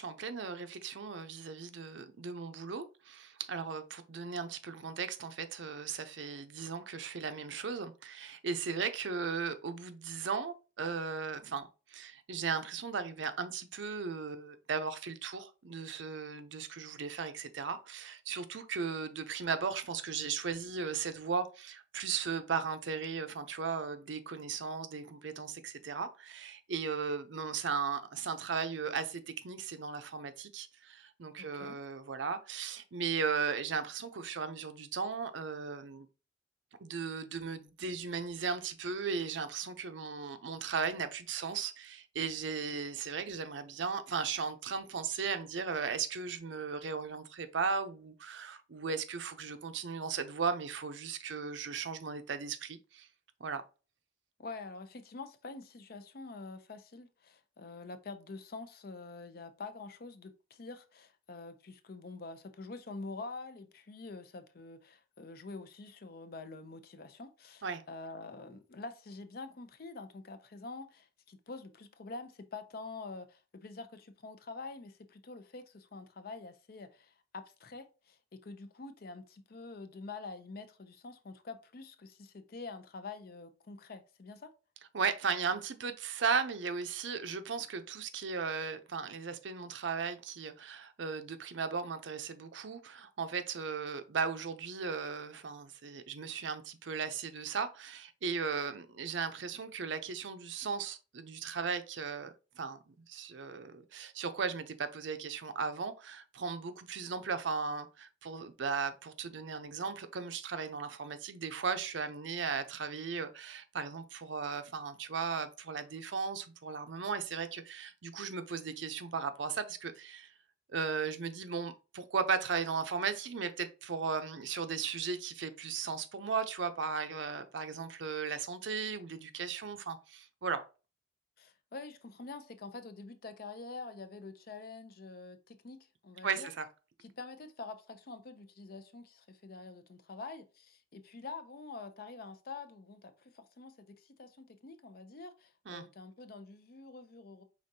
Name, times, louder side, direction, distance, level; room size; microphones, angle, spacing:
voice 1, 0.0-36.1 36.8-53.1 53.4-53.6 67.6-67.8 84.9-120.3 120.7-130.6 136.2-136.7 145.7-145.9, right 5 dB, 75° right, 0.6 m, -36 dB
voice 2, 31.4-31.8 54.4-84.5 131.4-136.5 137.0-147.4, left 3 dB, 50° left, 0.6 m, -46 dB
5.1 x 3.6 x 2.7 m
head